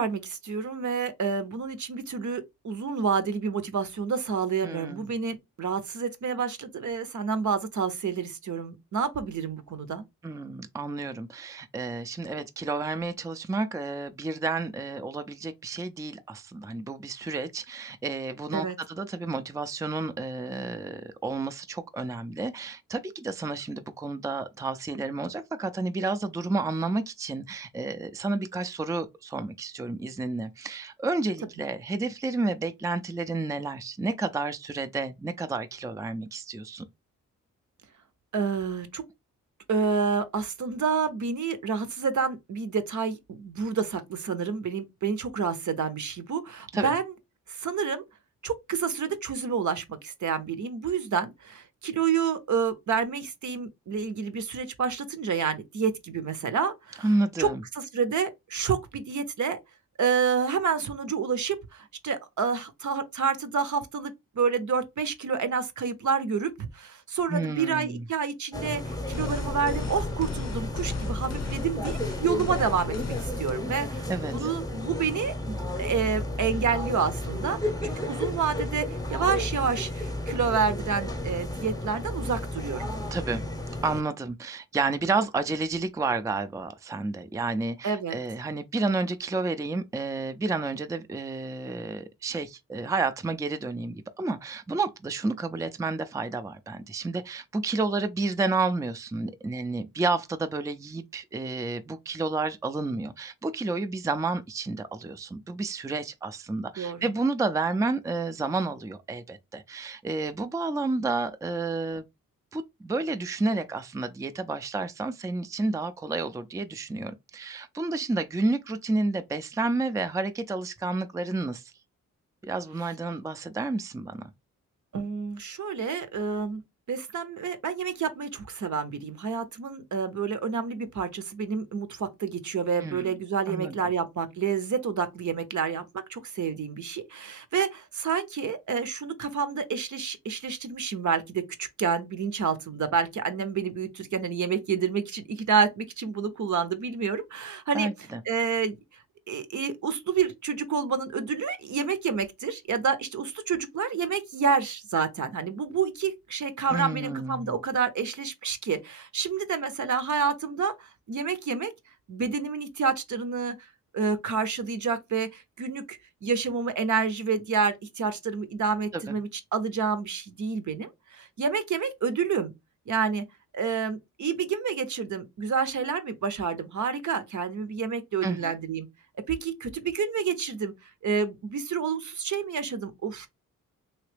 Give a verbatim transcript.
vermek istiyorum ve, eee, bunun için bir türlü uzun vadeli bir motivasyon da sağlayamıyorum. Bu Hımm. beni rahatsız etmeye başladı ve senden bazı tavsiyeler istiyorum. Ne yapabilirim bu konuda? Hımm, anlıyorum. Eee, şimdi evet, kilo vermeye çalışmak, eee, birden, eee, olabilecek bir şey değil aslında. Hani, bu bir süreç. Eee, bu Evet. noktada da tabii motivasyonun, eee, olması çok önemli. Tabii ki de sana şimdi bu konuda tavsiyelerim olacak fakat, hani, biraz da durumu anlamak için, eee, sana birkaç soru sormak istiyorum izninle. Tabii. Öncelikle hedeflerin ve beklentilerin neler? Ne kadar sürede ne kadar kilo vermek istiyorsun? Eee, çok, eee, aslında beni rahatsız eden bir detay burada saklı sanırım. Beni beni çok rahatsız eden bir şey bu. Tabii. Ben sanırım çok kısa sürede çözüme ulaşmak isteyen biriyim. Bu yüzden kiloyu, ııı, verme isteğimle ilgili bir süreç başlatınca, yani diyet gibi mesela, çok Anladım. kısa sürede şok bir diyetle, eee, hemen sonuca ulaşıp, işte, ah, tar tartıda haftalık böyle dört beş kilo en az kayıplar görüp sonra da bir ay, Hımm. iki ay içinde kilolarımı verdim, "Oh, kurtuldum, kuş gibi hafifledim." deyip yoluma devam etmek istiyorum ve Evet. bunu bu beni, eee, engelliyor aslında. Çünkü uzun vadede yavaş yavaş kilo verdiren, eee, diyetlerden uzak duruyorum. Tabii, anladım. Yani, biraz acelecilik var galiba sende. Yani, eee, Evet. hani, bir an önce kilo vereyim, eee, bir an önce de, eee, şey, eee, hayatıma geri döneyim gibi ama bu noktada şunu kabul etmende fayda var bence. Şimdi bu kiloları birden almıyorsun. Hani, bir haftada böyle yiyip, eee, bu kilolar alınmıyor. Bu kiloyu bir zaman içinde alıyorsun. Bu bir süreç aslında ve Doğru. bunu da vermen, eee, zaman alıyor elbette. Eee, bu bağlamda, eee, bu böyle düşünerek aslında diyete başlarsan senin için daha kolay olur diye düşünüyorum. Bunun dışında günlük rutininde beslenme ve hareket alışkanlıkların nasıl? Biraz bunlardan bahseder misin bana? Imm, şöyle, ımm, beslenme ben yemek yapmayı çok seven biriyim. Hayatımın, eee, böyle önemli bir parçası benim mutfakta geçiyor ve böyle Hımm, güzel yemekler anladım. yapmak, lezzet odaklı yemekler yapmak çok sevdiğim bir şey ve sanki, eee, şunu kafamda eşleş eşleştirmişim belki de küçükken bilinçaltımda. Belki annem beni büyütürken, hani, yemek yedirmek için, ikna etmek için bunu kullandı, bilmiyorum. Hani, Belki de. eee, i iii, uslu bir çocuk olmanın ödülü yemek yemektir ya da, işte, uslu çocuklar yemek yer zaten. Hani, bu bu iki şey, kavram benim kafamda o Hımm. kadar eşleşmiş ki şimdi de mesela hayatımda yemek yemek bedenimin ihtiyaçlarını, ııı, karşılayacak ve günlük yaşamımı, enerji ve diğer ihtiyaçlarımı idame Tabii. ettirmem için alacağım bir şey değil benim. Yemek yemek ödülüm. Yani, emm, iyi bir gün mü geçirdim, güzel şeyler mi başardım? Harika, kendimi bir yemekle Hı hı. ödüllendireyim. E, peki kötü bir gün mü geçirdim? Eee, bir sürü olumsuz şey mi yaşadım? Uf!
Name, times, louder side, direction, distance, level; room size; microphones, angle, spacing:
voice 1, 0.0-10.0 18.5-18.8 38.3-39.0 39.7-47.1 47.5-48.0 48.4-57.0 57.4-57.5 57.7-59.6 60.0-82.9 87.8-88.1 106.8-107.1 124.9-126.6 126.9-135.8 136.1-147.9 148.3-148.8 149.3-161.7 162.1-163.6 163.9-172.5 172.9-173.3 173.5-178.9 179.3-180.7 181.0-183.3, right 6 dB, 55° right, 0.7 m, -29 dB
voice 2, 4.6-5.1 10.2-36.9 46.7-46.9 57.0-57.6 67.3-68.0 74.1-74.5 83.1-83.4 83.8-112.1 112.5-121.6 122.4-124.3 132.8-133.1 133.5-133.7 147.7-148.2 156.7-157.6 168.9-169.2 178.2-178.5, right 3 dB, 10° right, 0.4 m, -30 dB
sound 1, 68.5-84.0, left 1 dB, 10° left, 0.8 m, -33 dB
sound 2, 69.1-73.5, left 5 dB, 50° left, 0.6 m, -36 dB
3.0 x 2.8 x 3.2 m
cardioid pair, 45°, 35 cm